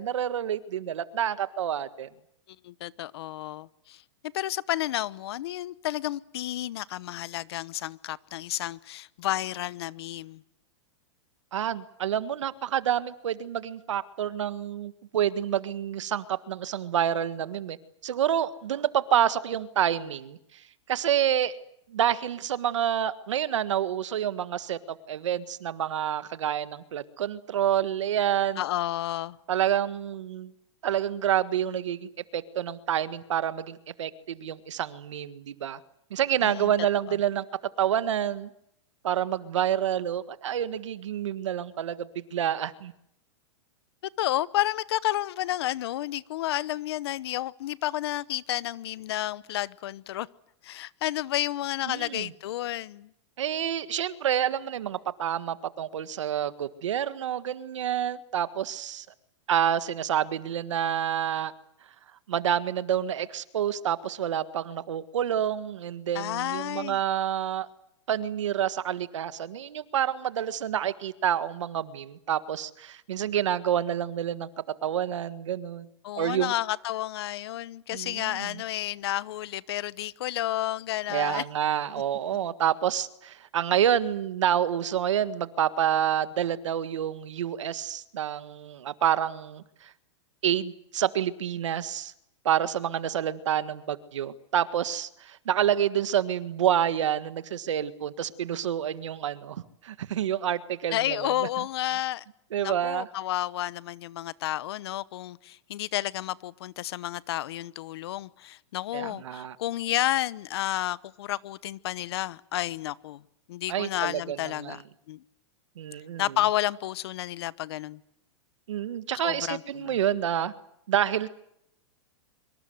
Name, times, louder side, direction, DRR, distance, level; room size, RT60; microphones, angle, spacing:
voice 1, 0.0-2.1 11.5-17.8 18.0-20.6 20.9-21.6 21.9-24.8 25.1-28.6 29.5-30.5 30.8-35.8 36.1-37.4 37.8-38.5 39.0-42.9 51.8-52.3 53.4-59.1 59.5-61.5 62.3-67.7 68.1-74.5 74.8-75.9 76.2-76.5 77.9-78.6 81.1-89.9 90.4-92.1 92.4-101.3 102.5-103.1 108.9-109.6 113.7-114.8 115.8-116.3 118.7-120.5 120.9-121.3, right 10 dB, 85° right, 13 dB, 1.6 m, -28 dB
voice 2, 2.6-4.0 4.3-10.4 28.6-29.4 36.4-36.7 44.2-50.3 50.6-53.1 66.1-67.0 76.0-81.4 100.9-102.2 102.6-113.2 113.5-115.2 116.2-118.0 119.2-120.0, left 14 dB, 60° left, 19 dB, 0.9 m, -31 dB
25.0 x 25.0 x 7.9 m, 0.77 s
supercardioid pair, 160°, 15 cm